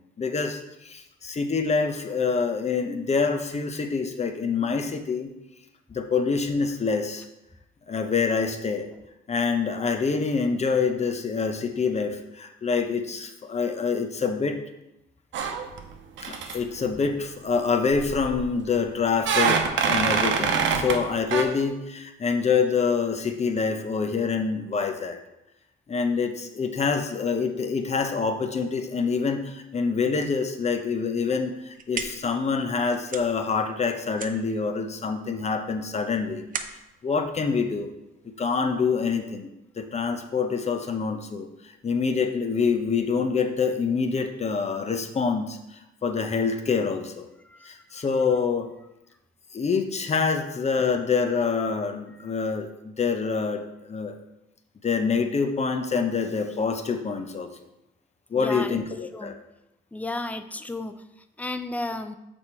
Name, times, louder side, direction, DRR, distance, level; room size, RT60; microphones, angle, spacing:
voice 1, 0.2-5.3 5.9-7.3 7.9-8.9 9.3-14.6 16.2-25.2 25.9-36.5 37.0-37.9 38.4-39.5 39.8-41.5 41.8-45.6 46.0-47.3 47.6-48.7 49.5-54.2 54.8-57.5 58.3-59.3, left 5 dB, 35° left, 6 dB, 0.8 m, -26 dB
sound 1, 15.3-15.9 16.2-16.5 17.9-18.5 19.2-21.0 21.3-21.4, right 6 dB, 75° right, 0.8 m, -24 dB
sound 2, 31.5-38.4, right 6 dB, 45° right, 0.6 m, -39 dB
voice 2, 58.3-58.8 59.1-59.3 59.9-60.9 61.4-62.1, left 2 dB, 5° left, 9 dB, 0.5 m, -32 dB
6.5 x 4.4 x 4.4 m, 0.90 s
cardioid pair, 90°, 20 cm